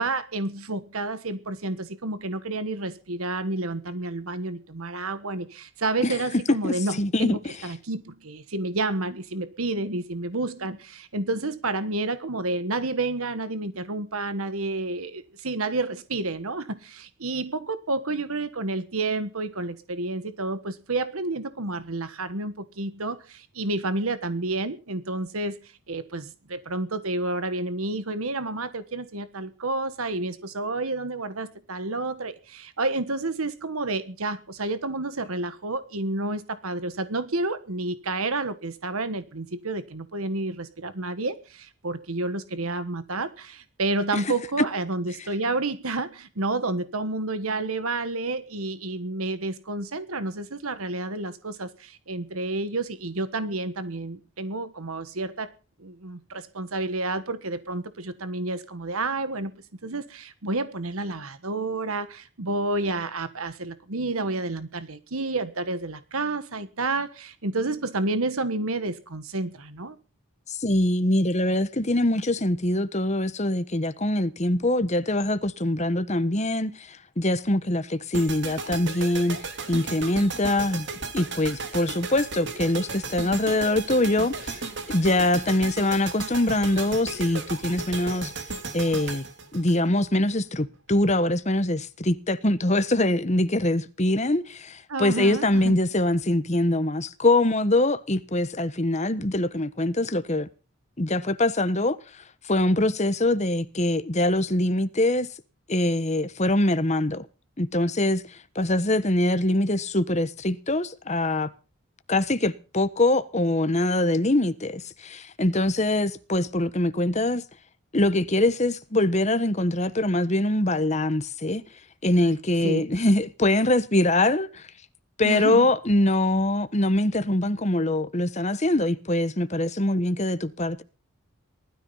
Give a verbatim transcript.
Estaba enfocada cien por ciento, así como que no quería ni respirar, ni levantarme al baño, ni tomar agua, ni, ¿sabes? Era así como de: "No, Sí. tengo que estar aquí porque si me llaman, y si me piden, y si me buscan". Entonces, para mí era como de: "Nadie venga, nadie me interrumpa, nadie sí, nadie respire", ¿no? Y poco a poco, yo creo que con el tiempo y con la experiencia y todo, pues, fui aprendiendo como a relajarme un poquito, y mi familia también. Entonces, eh, pues, de pronto, te digo, ahora viene mi hijo y: "Mira, mamá, te quiero enseñar tal cosa", y mi esposo: "Oye, ¿dónde guardaste tal otra?". Y, ay, entonces es como de ya, o sea, ya todo mundo se relajó y no está padre. O sea, no quiero ni caer a lo que estaba en el principio de que no podía ni respirar nadie, porque yo los quería matar, pero tampoco a donde estoy ahorita, ¿no? Donde todo mundo ya le vale y y me desconcentran. O sea, esa es la realidad de las cosas entre ellos y y yo también también tengo como cierta, mm, responsabilidad, porque de pronto, pues, yo también ya es como de: "Ay, bueno, pues, entonces voy a poner la lavadora, voy a a a hacer la comida, voy a adelantarle aquí, a tareas de la casa y tal". Entonces, pues, también eso a mí me desconcentra, ¿no? Sí, mire, la verdad es que tiene mucho sentido todo esto de que ya con el tiempo ya te vas acostumbrando también, ya es como que la flexibilidad también incrementa y pues por supuesto que los que están alrededor tuyo ya también se van acostumbrando si tú tienes menos, eh, digamos, menos estructura o eres menos estricta con todo esto de, de que respiren, pues ellos Ajá. también ya se van sintiendo más cómodo y pues al final de lo que me cuentas, lo que ya fue pasando fue un proceso de que ya los límites eh, fueron mermando. Entonces pasaste de tener límites súper estrictos a casi que poco o nada de límites. Entonces, pues por lo que me cuentas, lo que quieres es volver a reencontrar, pero más bien un balance en el Sí. que pueden respirar, pero no no me interrumpan como lo lo están haciendo. Y, pues, me parece muy bien que de tu parte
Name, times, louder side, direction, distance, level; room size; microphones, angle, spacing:
voice 1, 0.0-55.5 55.8-59.5 59.8-70.0 94.9-95.8 122.6-122.8 125.2-125.7, right 2 dB, 75° right, 1.4 m, -30 dB
voice 2, 6.6-7.5 70.5-79.4 79.7-80.9 81.1-84.6 84.9-88.3 88.7-89.2 89.5-100.5 101.0-102.0 102.4-105.3 105.7-107.3 107.6-111.5 112.1-117.4 117.9-121.6 122.0-124.7 125.2-130.8, left 1 dB, 30° left, 1.2 m, -23 dB
sound 1, 78.1-90.3, right 3 dB, 55° right, 3.0 m, -35 dB
19.0 x 13.0 x 5.6 m
head